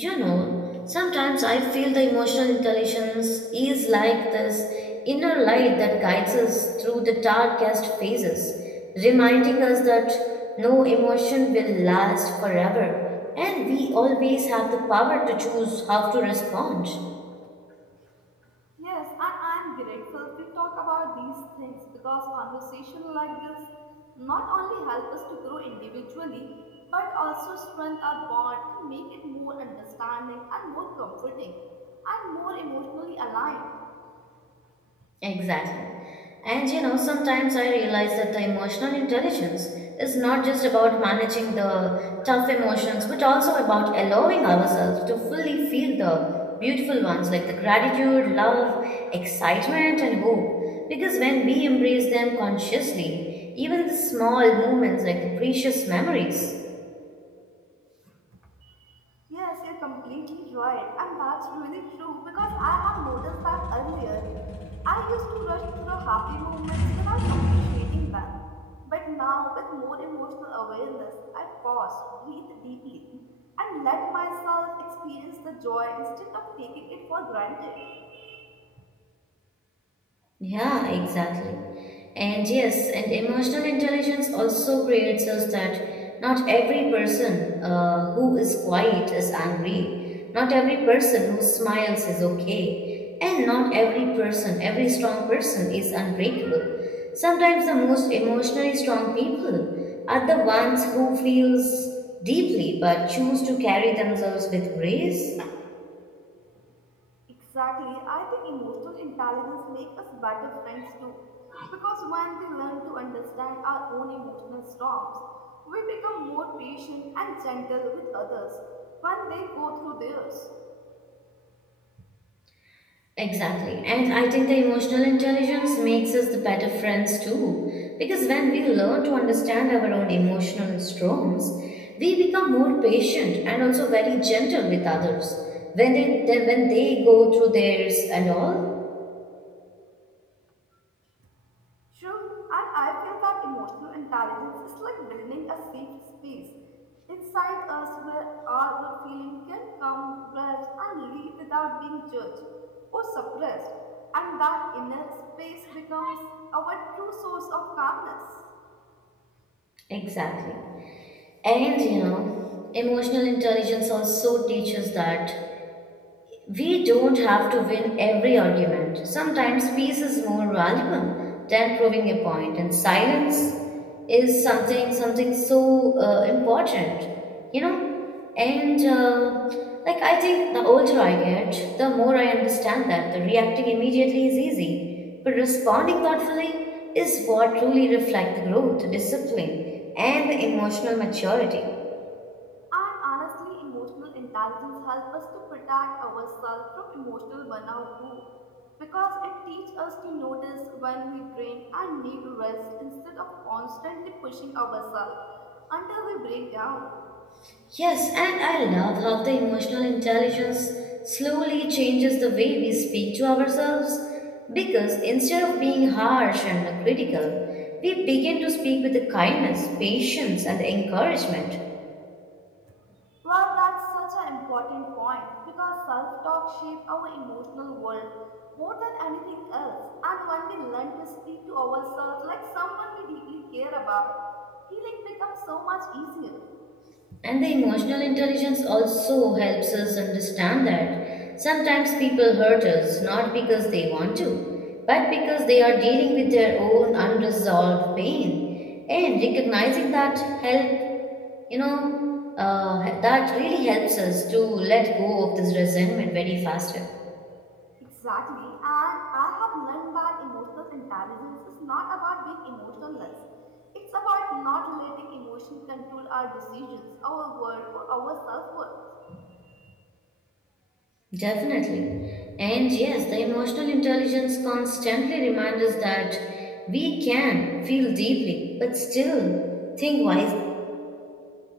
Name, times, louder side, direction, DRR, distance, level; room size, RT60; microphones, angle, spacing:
voice 1, 0.0-8.5 8.9-10.2 10.6-13.0 13.4-17.0 35.2-35.9 36.4-39.7 40.0-46.3 46.6-50.5 50.9-53.3 53.6-56.5 80.4-81.6 82.1-89.9 90.3-92.8 93.2-96.7 97.2-99.7 100.1-101.9 102.2-105.5 111.5-111.7 123.2-135.3 135.7-138.7 156.0-156.1 159.9-160.7 161.4-162.5 162.7-165.3 166.3-171.2 171.5-173.6 174.1-177.0 177.5-177.8 178.4-179.5 179.8-184.9 185.2-186.6 186.9-189.6 189.9-191.7 207.7-210.7 211.0-214.0 214.5-217.4 217.8-221.6 237.2-244.5 244.9-248.5 248.9-250.8 251.5-252.0 252.4-256.9 271.1-279.4 279.8-280.3, equal, 5° right, 0 dB, 1.4 m, -22 dB
voice 2, 18.8-23.6 24.2-26.5 26.9-31.6 32.0-33.7 59.3-64.3 64.8-68.3 68.9-73.0 73.6-78.5 107.3-111.2 111.7-115.2 115.7-118.5 119.0-120.5 142.0-145.9 146.2-146.5 147.1-152.3 152.9-153.7 154.1-156.2 156.5-158.2 192.7-198.2 198.8-205.2 205.7-206.9 223.2-228.1 228.6-234.2 234.7-236.4 257.8-263.2 263.7-268.8, right 3 dB, 65° right, 6 dB, 0.9 m, -31 dB
sound 1, 62.4-68.1, equal, 70° left, 2.1 m, -29 dB
17.0 x 14.5 x 4.0 m, 2.5 s
head